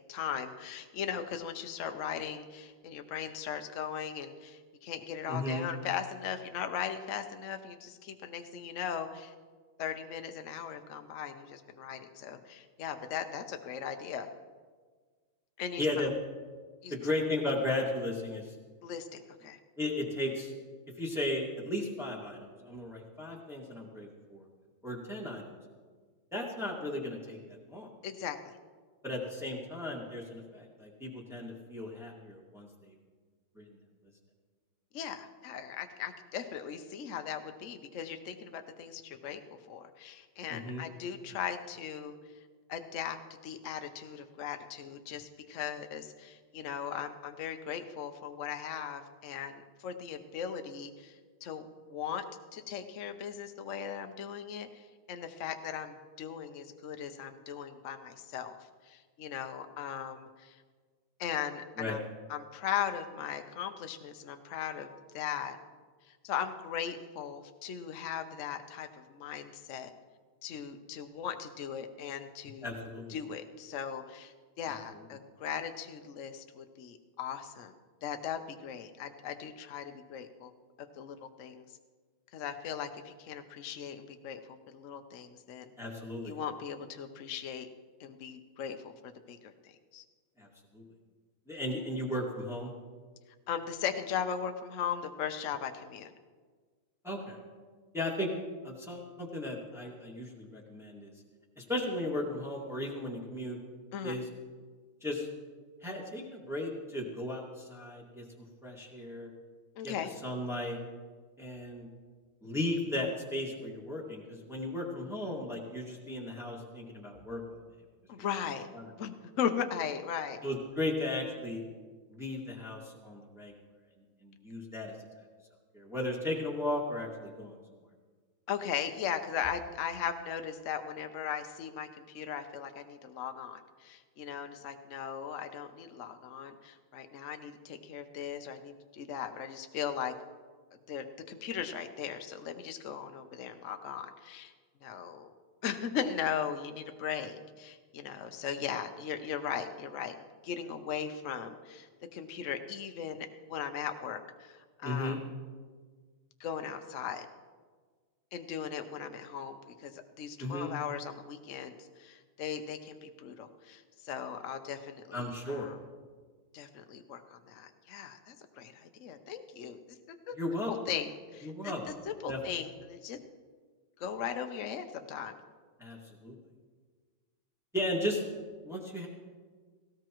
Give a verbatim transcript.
time, you know, because once you start writing and your brain starts going and you can't get it all Mhm. down fast enough, you're not writing fast enough, you just keep on next thing you know, thirty minutes, an hour have gone by and you've just been writing. So, yeah, but that that's a great idea. And you Yeah, spoke the you the you great thing about gratitude listing is listing, okay. it it takes if you say at least five items, "I'm gonna write five things that I'm grateful for," or ten items, that's not really gonna take that long. Exactly. But at the same time, there's an effect, like, people tend to feel happier once they've written that list down. Yeah, yeah, I, c- I could definitely see how that would be because you're thinking about the things that you're grateful for. And Mhm. I do try to adapt the attitude of gratitude just because, you know, I'm I'm very grateful for what I have and for the ability to want to take care of business the way that I'm doing it and the fact that I'm doing as good as I'm doing by myself. You know, um and and Right. I'm I'm proud of my accomplishments and I'm proud of that. So I'm grateful to have that type of mindset to to want to do it and to Absolutely. do it. So yeah, a Absolutely. gratitude list would be awesome. That that would be great. I I do try to be grateful of the little things because I feel like if you can't appreciate and be grateful for the little things, then you Absolutely. won't be able to appreciate and be grateful for the bigger things. Absolutely. The and you and you work from home? Um, the second job I work from home, the first job I commute. Okay. Yeah, I think, uh, something that I I usually recommend is, especially when you work from home or even when you commute, Uh-huh. is just ha taking a break to go outside, get some fresh air, get the Okay. sunlight, and leave that space where you're working. Because when you work from home, like, you're just be in the house thinking about work all day because you're working Right. outside. Right, right. So it's great to actually leave the house on the regular and and use that as a type of self-care, whether it's taking a walk or actually going somewhere. Okay, yeah, because I I have noticed that whenever I see my computer, I feel like I need to log on, you know, and it's like, no, I don't need to log on right now. I need to take care of this or I need to do that, but I just feel like uh, the the computer's right there, so let me just go on over there and log on. No, no, you need a break, you know. So yeah, you're you're right. You're right. Getting away from the computer, even when I'm at work, Mhm. um, going outside and doing it when I'm at home because these twelve Mhm. hours on the weekends, they they can be brutal. So I'll I'm definitely sure. um definitely work on that. Yeah, that's a great idea. Thank you. This the, the You're simple welcome. things. You're The, the welcome. simple Definitely. things that just go right over your head sometimes. Absolutely. Yeah, and just once you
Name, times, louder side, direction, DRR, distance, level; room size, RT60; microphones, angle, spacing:
voice 1, 0.1-9.3 9.8-14.3 15.6-16.1 16.8-16.9 18.8-19.6 28.0-28.5 34.9-39.4 39.7-42.2 42.7-43.2 43.4-52.2 52.5-58.6 58.8-60.6 61.2-62.0 62.3-65.6 66.1-69.9 70.4-72.7 73.1-77.7 78.0-80.5 80.8-81.6 82.3-85.7 86.2-87.7 88.0-90.0 93.5-96.1 103.9-104.2 109.8-110.1 118.1-118.7 119.0-120.4 128.5-140.1 140.9-144.5 144.8-145.3 145.6-150.1 150.4-155.2 156.4-157.3 158.3-165.8 166.5-170.4 170.9-173.2 174.0-175.4, left 8 dB, 60° left, 7 dB, 0.8 m, -38 dB
voice 2, 5.3-5.7 15.8-16.1 16.9-18.5 19.8-20.5 21.0-24.4 24.8-25.5 26.3-27.9 29.0-32.9 33.5-33.7 40.5-40.8 61.8-62.0 72.6-73.2 74.7-74.8 85.8-86.4 90.4-90.5 90.7-90.8 91.5-92.7 97.0-97.4 97.9-98.3 98.6-101.1 101.6-103.6 104.0-104.2 105.0-105.3 105.8-109.3 109.8-109.9 110.2-110.8 111.4-111.9 112.4-117.6 118.2-118.3 118.7-118.9 120.4-121.6 122.1-123.5 124.2-125.0 125.7-127.5 154.8-155.2 160.4-160.7 165.1-165.7 170.4-170.7 171.4-171.8 172.2-172.4 175.8-176.3 177.7-179.1, left 1 dB, ahead, -3 dB, 1.8 m, -36 dB
18.0 x 17.0 x 3.1 m, 1.5 s
omnidirectional pair, 2.3 m